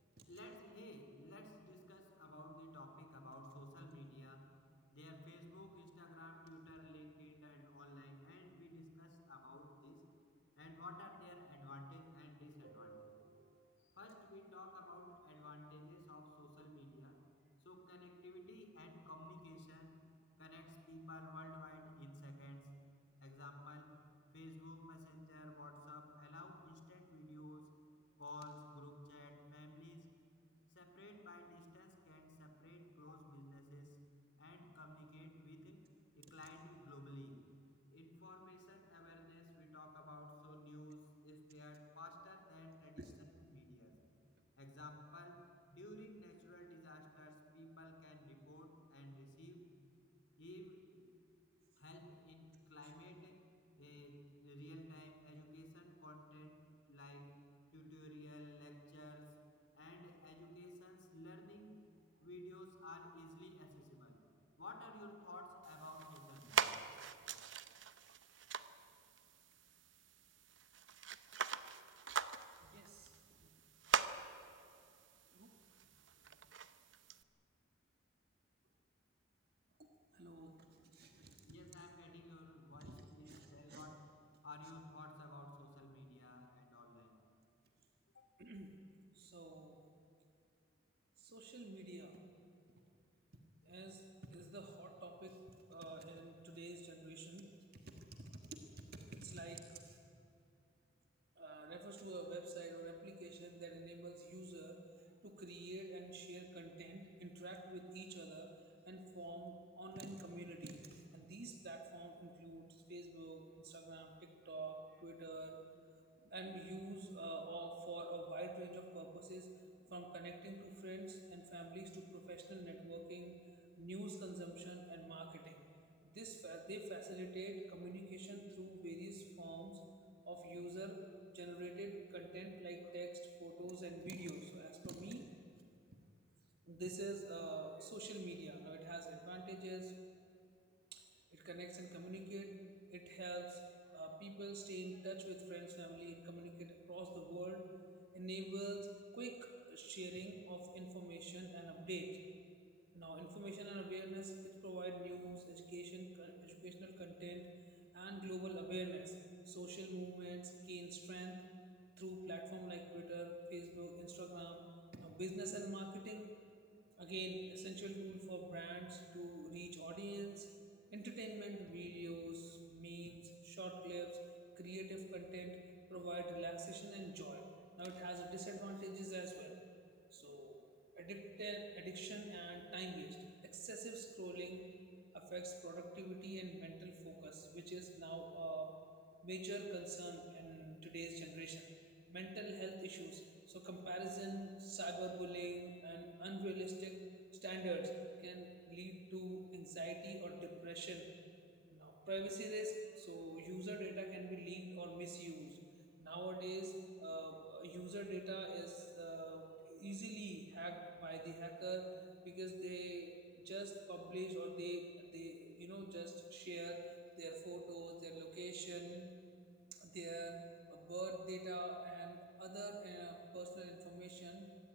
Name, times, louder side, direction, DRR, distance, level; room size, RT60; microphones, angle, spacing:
voice 1, 0.3-4.5 4.9-10.0 10.5-13.2 13.8-17.2 17.6-20.0 20.4-22.8 23.2-24.0 24.3-27.7 28.2-30.1 30.7-34.0 34.4-35.9 36.1-37.4 37.9-44.0 44.6-49.6 50.4-51.1 51.8-53.5 53.8-57.4 57.7-59.4 59.7-61.7 62.2-64.2 64.6-66.8 75.8-76.4 81.4-84.0 84.4-87.2 88.1-88.3 132.8-132.9, left 1 dB, 65° left, 7 dB, 2.8 m, -55 dB
voice 2, 12.6-13.6 43.0-43.1 72.6-73.1 73.4-73.5 75.3-75.5 80.1-81.4 82.8-82.9 83.3-83.8 88.4-88.7 89.1-89.8 91.2-92.2 93.6-94.0 94.3-95.4 95.7-97.5 97.9-98.1 98.9-100.0 101.4-104.8 105.2-108.5 108.8-115.6 116.2-119.5 119.9-123.4 123.8-125.6 126.0-129.8 130.2-131.0 131.3-135.2 136.7-139.9 140.9-141.0 141.3-142.5 142.9-143.6 143.9-147.6 148.1-152.1 152.9-157.5 157.9-159.2 159.4-161.4 162.0-164.6 164.9-166.3 167.0-170.5 170.9-174.2 174.6-175.6 175.9-177.4 177.8-179.5 180.1-180.6 180.9-184.7 185.1-188.7 189.2-191.7 192.1-197.0 197.3-197.9 198.2-201.1 201.7-205.6 206.0-206.7 207.0-211.9 212.2-219.1 219.7-220.4 220.7-224.5, right 2 dB, 55° right, 4 dB, 1.6 m, -47 dB
sound 1, 65.6-77.2, right 6 dB, 75° right, 0.8 m, -43 dB
25.0 x 16.5 x 9.3 m, 2.6 s
head